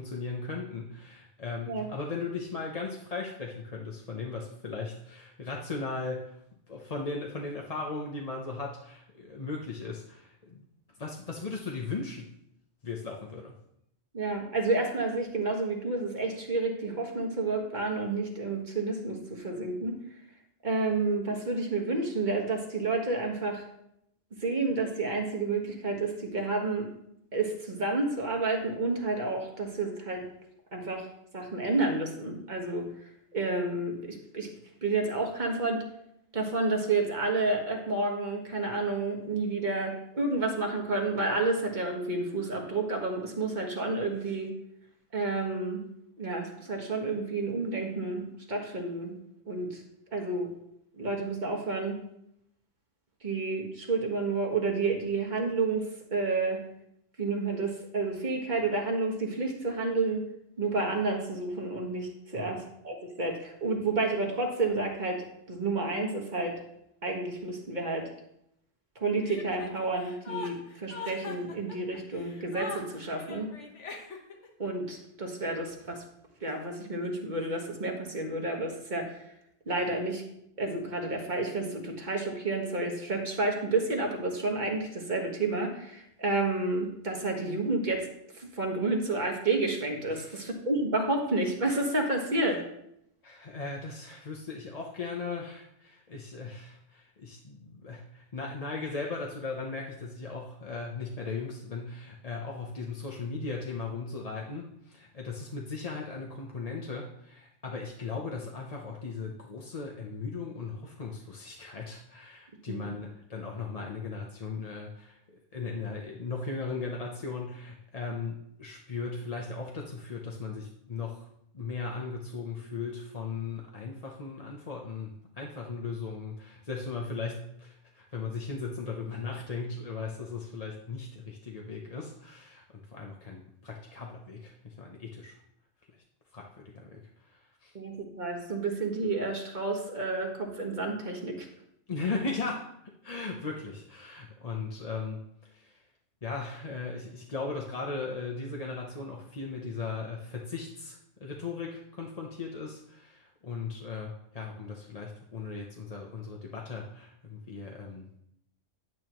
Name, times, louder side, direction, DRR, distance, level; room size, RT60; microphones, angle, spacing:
voice 1, 0.0-10.6 11.0-12.3 12.8-13.5 62.3-62.5 90.1-90.4 93.2-121.3 121.5-135.4 136.3-137.7 141.9-145.8 146.2-158.1, left 4 dB, 35° left, 0 dB, 0.9 m, -37 dB
voice 2, 14.1-20.0 20.6-23.6 24.4-26.9 27.3-30.2 30.7-31.1 31.3-32.9 33.3-34.5 34.8-35.8 36.3-44.5 45.1-45.8 46.2-49.1 49.5-49.8 50.1-50.5 51.0-52.0 53.2-56.6 57.2-60.2 60.6-66.6 67.0-68.1 69.0-73.5 74.6-76.0 76.4-79.2 79.7-80.2 80.6-88.1 88.4-92.6 112.7-112.9 137.7-141.5, right 3 dB, 40° right, 1 dB, 1.6 m, -30 dB
Chuckle chortle, 69.2-74.5, left 4 dB, 90° left, 1.6 m, -41 dB
10.5 x 9.2 x 3.1 m, 0.77 s
omnidirectional pair, 1.2 m